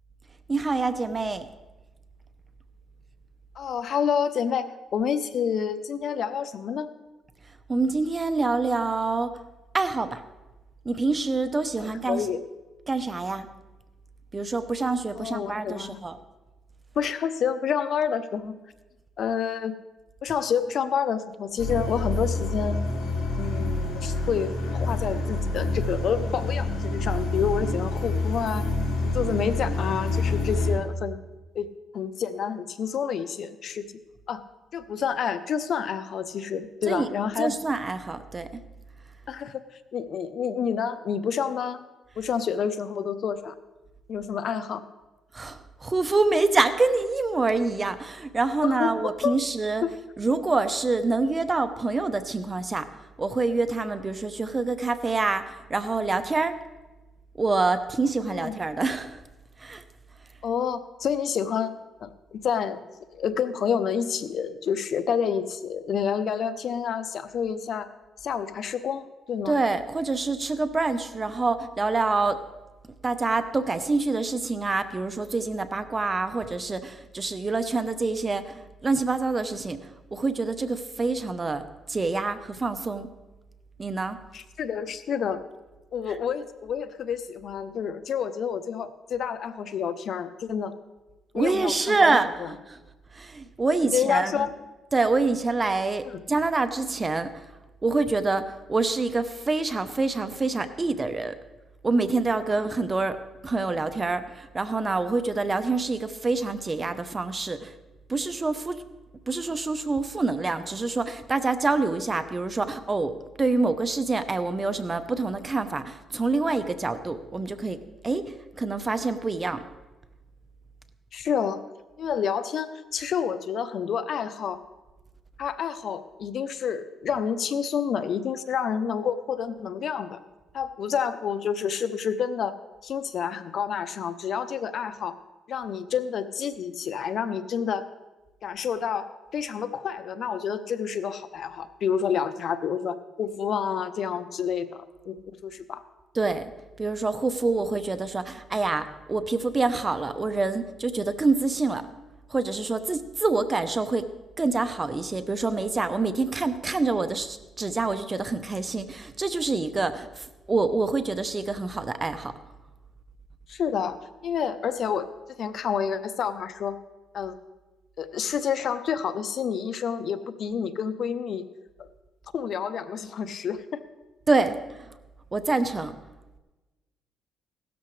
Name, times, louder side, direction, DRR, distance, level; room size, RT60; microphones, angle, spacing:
voice 1, 0.5-1.5 7.7-9.4 9.7-10.2 10.8-12.3 12.9-13.5 14.3-16.2 36.9-37.1 37.4-38.5 45.3-49.8 50.2-52.9 53.2-56.5 57.4-59.2 59.6-59.8 69.5-72.4 73.0-79.8 80.1-81.6 81.9-83.1 83.8-84.2 91.3-92.8 93.1-94.5 94.9-97.3 97.8-101.3 101.8-107.7 108.1-108.8 109.3-119.6 146.1-146.4 146.8-151.9 152.3-154.1 154.4-162.3 174.3-174.9 175.3-176.0, right 3 dB, 25° right, 11 dB, 0.9 m, -26 dB
voice 2, 3.6-6.9 11.8-12.4 15.2-16.0 17.0-18.5 19.2-19.8 20.2-22.8 23.4-28.7 29.0-31.2 31.5-31.7 31.9-33.8 34.3-34.4 34.7-37.6 39.3-39.6 39.9-41.8 42.2-43.5 44.1-44.8 48.6-49.4 49.8-49.9 58.3-58.5 60.4-61.7 62.0-62.8 63.1-67.9 68.2-69.5 84.3-85.4 85.9-90.7 91.3-92.5 93.9-94.5 96.0-96.2 121.1-121.6 122.0-124.6 125.4-130.2 130.5-132.6 132.8-135.1 135.5-137.8 138.4-139.1 139.3-145.2 145.4-145.8 163.5-164.0 164.2-166.8 167.1-167.4 168.0-171.5 171.8-171.9 172.3-173.8, left 7 dB, 65° left, 12 dB, 0.7 m, -29 dB
sound 1, 21.6-30.7, left 2 dB, 80° left, 4.9 m, -27 dB
16.5 x 13.0 x 3.3 m, 1.1 s
cardioid pair, 90°, 0 cm